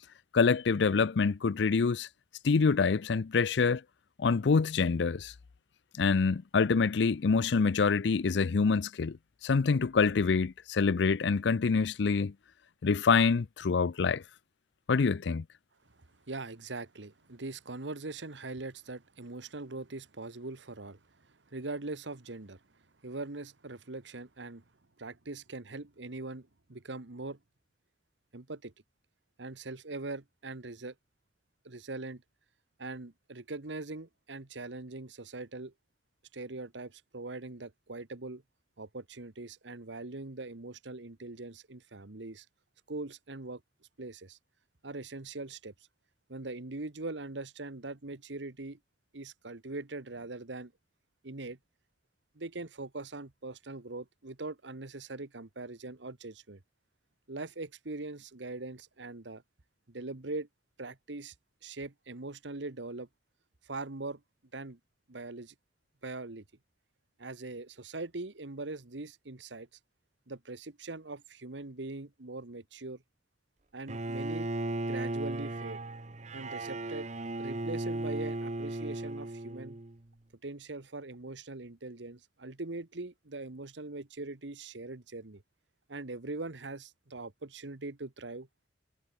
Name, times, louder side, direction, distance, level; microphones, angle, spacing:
voice 1, 0.3-2.1 2.4-3.8 4.2-5.3 6.0-9.2 9.4-12.3 12.8-14.2 14.9-15.4, left 5 dB, 70° left, 0.5 m, -26 dB
voice 2, 15.8-22.6 23.0-24.6 25.0-27.4 28.3-28.7 29.4-30.9 31.6-32.2 32.8-35.7 36.3-38.4 38.8-42.5 42.9-43.6 44.0-44.4 44.8-45.7 46.3-48.8 49.1-50.7 51.2-51.6 52.3-56.6 57.3-59.4 59.9-60.5 60.8-61.3 61.6-63.1 63.6-64.2 64.5-64.8 65.1-65.5 66.0-66.4 67.2-69.7 70.3-73.0 73.7-74.5 74.9-75.8 76.3-77.1 77.4-79.8 80.4-85.4 85.9-88.5, right 2 dB, 75° right, 1.4 m, -41 dB
Bowed string instrument, 73.9-80.0, right 2 dB, 40° right, 1.1 m, -36 dB
head